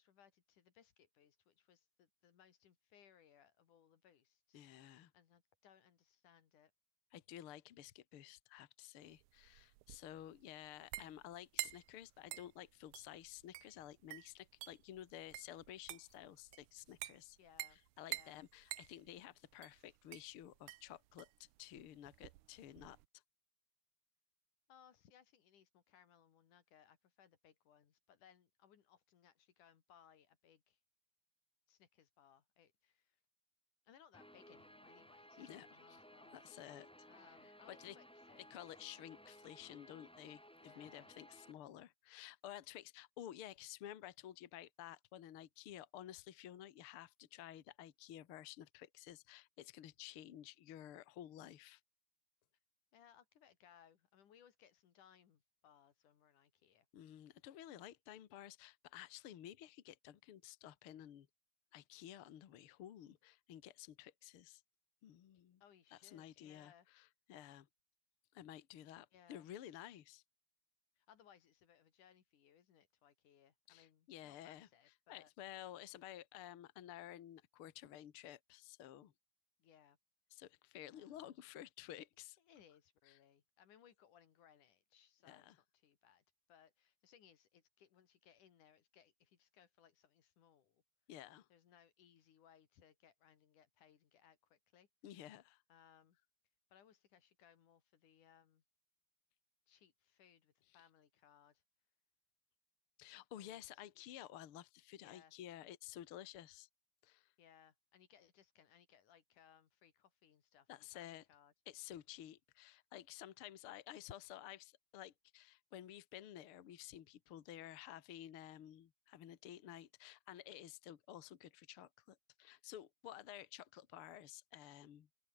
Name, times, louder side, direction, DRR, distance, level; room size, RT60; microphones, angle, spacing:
voice 1, 0.0-4.7 5.0-6.7 17.4-17.8 18.1-18.4 24.7-30.8 31.7-33.2 33.9-36.5 37.0-38.5 40.6-41.1 52.9-56.9 65.6-66.9 69.1-69.5 71.0-75.3 79.6-80.0 80.9-81.4 82.4-90.8 91.5-94.9 95.7-96.2 96.7-98.6 99.7-101.6 103.4-103.7 105.0-105.3 107.4-111.5, left 9 dB, 85° left, 3.7 m, -67 dB
voice 2, 4.5-5.1 7.1-17.4 17.7-21.3 21.6-23.0 35.4-35.7 36.3-36.9 37.2-37.3 37.7-38.0 38.5-51.8 56.9-61.3 61.7-64.6 65.0-65.6 65.9-67.7 68.3-70.2 73.7-74.7 75.1-79.1 80.3-82.4 83.1-83.2 85.3-85.6 91.1-91.5 95.0-95.6 103.0-106.7 107.0-107.3 110.7-111.2 111.7-125.1, left 12 dB, 55° left, 1.9 m, -53 dB
sound 1, 9.1-23.1, right 18 dB, 80° right, 2.1 m, -50 dB
Guitar, 34.1-41.5, equal, ahead, 2.3 m, -60 dB
open air
omnidirectional pair, 3.5 m